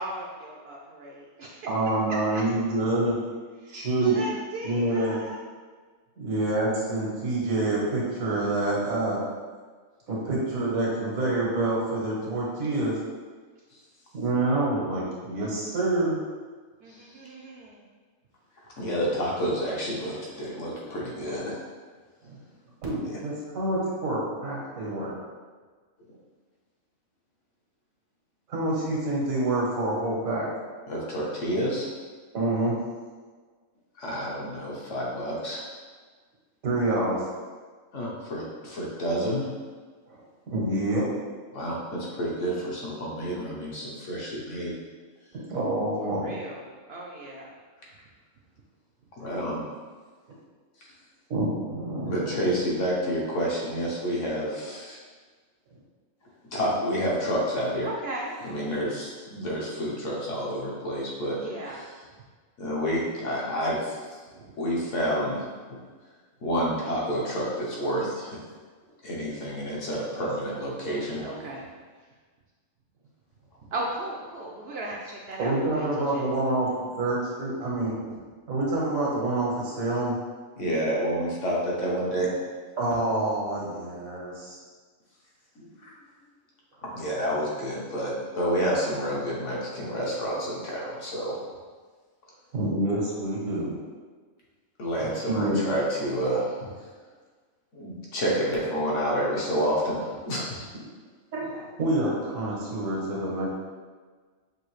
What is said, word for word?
all your uh, parade. Oh no, you good. Shoot. Yeah. Linda. Yeah, I sent T J a picture of that uh a picture of that conveyor belt for their tortillas. Man, I was like, yes, sir. Yeah, the tacos actually looked they looked pretty good. Yes, how much for a pack they were? How much do you think they were for a whole pack? Of tortillas? Mm-hmm. I don't know, five bucks. Three dollars. Oh, for for a dozen? Yep. Wow, that's pretty good for some homemade. I mean, some freshly made. For Oh. real. Oh yeah. Right on. But Tracy, back to your question. Yes, we have ta- we have trucks out here. Okay. I mean, there's there's food trucks all over the place, but yeah, uh, we I, I've we found one taco truck that's worth anything, and it's at a permanent location. Okay. Oh, cool, cool. Well, we're gonna have to check that Are out. we Okay, talking about the one off of Third Street? I mean, are we talking about the one off of Salem? Yeah, that one we stopped at that one day. Oh yes. Yeah, that was good, but but we have some real good Mexican restaurants in town, so yes, we do. Lance and I try to uh, check a different one out every so often. We are connoisseurs of the Mexican.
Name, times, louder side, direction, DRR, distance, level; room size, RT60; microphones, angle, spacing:
voice 1, 0.0-1.6 2.3-2.4 3.6-5.4 16.8-17.9 46.0-47.5 57.8-58.3 61.3-61.8 64.3-64.5 70.4-71.7 73.6-75.9 76.1-76.3 78.0-78.2, right 3 dB, 60° right, -3 dB, 0.7 m, -36 dB
voice 2, 1.7-3.2 3.7-4.2 4.6-5.1 6.2-9.2 10.1-12.9 14.1-16.2 22.2-22.4 22.8-25.2 28.5-30.5 32.3-32.7 36.6-37.2 40.1-40.2 40.5-41.0 45.5-46.4 51.3-52.6 75.4-77.9 78.5-80.1 82.8-84.6 92.5-93.7 95.3-95.6 101.3-103.5, right 2 dB, 85° right, -4 dB, 1.6 m, -27 dB
voice 3, 18.8-21.6 23.0-23.2 30.9-31.9 34.0-35.7 37.9-39.5 41.5-44.7 49.2-49.6 50.8-50.9 52.0-55.0 56.5-57.9 58.4-61.4 62.6-64.0 64.6-65.5 66.4-68.4 69.0-71.3 80.6-82.3 85.6-85.9 86.8-91.4 94.8-96.9 97.7-100.7, equal, 65° left, -4 dB, 1.3 m, -29 dB
6.0 x 2.7 x 3.1 m, 1.5 s
omnidirectional pair, 1.4 m